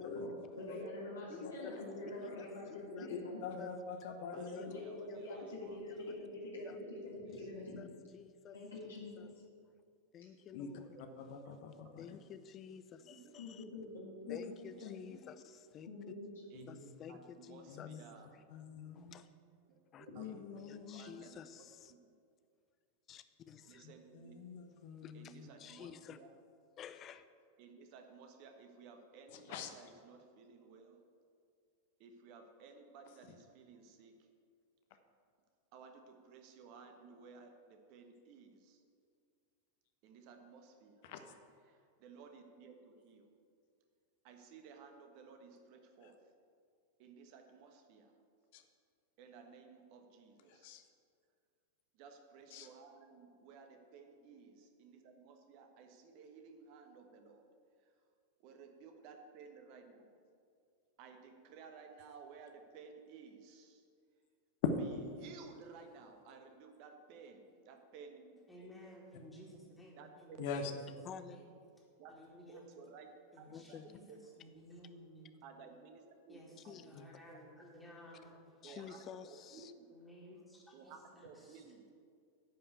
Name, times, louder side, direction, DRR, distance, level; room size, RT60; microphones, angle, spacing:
voice 1, 0.0-0.4 0.7-0.8 1.4-1.8 3.1-4.7 10.5-10.7 11.0-12.1 14.3-14.4 14.8-15.0 16.5-16.9 17.7-18.0 18.5-19.2 20.1-21.1 23.8-25.5 29.3-29.7 41.0-41.4 46.0-46.1 48.5-48.6 50.5-50.8 52.5-52.7 64.6-64.8 70.4-70.7 76.9-77.1, left 6 dB, 50° left, 6 dB, 0.9 m, -43 dB
voice 2, 0.6-3.4 4.5-7.8 8.5-9.3 13.4-14.1 15.9-16.3 20.1-20.2, left 2 dB, 70° left, -6 dB, 1.8 m, -45 dB
voice 3, 2.0-3.1 3.6-3.7 4.3-6.8 7.8-7.9 8.1-8.6 9.2-9.3 10.1-11.0 12.0-13.6 14.3-15.9 16.7-18.4 18.9-19.3 19.9-20.1 20.6-21.9 23.1-23.8 24.7-26.2 26.8-27.3 71.0-71.4 73.5-73.9 76.7-76.9 78.6-79.7, left 8 dB, 30° left, 12 dB, 0.6 m, -52 dB
voice 4, 4.3-6.1 7.3-7.6 10.7-10.8 13.1-13.3 13.7-13.8 14.2-14.4 14.7-14.9 16.5-18.3 20.0-20.2 20.5-21.4 21.9-22.0 23.6-24.4 25.1-26.3 27.6-31.0 32.0-34.2 35.7-38.8 40.0-41.0 41.7-43.3 44.2-46.2 47.0-48.1 49.2-50.8 52.0-57.4 58.4-60.1 61.0-63.8 65.2-68.4 70.0-70.5 70.7-70.9 72.0-72.1 72.5-73.1 74.1-74.2 75.4-76.8 77.3-77.4 78.6-79.0 79.3-79.8 80.7-81.8, right 5 dB, 45° right, 5 dB, 1.3 m, -56 dB
voice 5, 68.5-70.8 71.1-71.5 72.1-72.6 73.3-75.4 76.3-78.8 79.9-81.7, equal, 5° left, -4 dB, 2.2 m, -56 dB
10.0 x 5.4 x 8.2 m, 2.2 s
figure-of-eight pair, 90°, 0 cm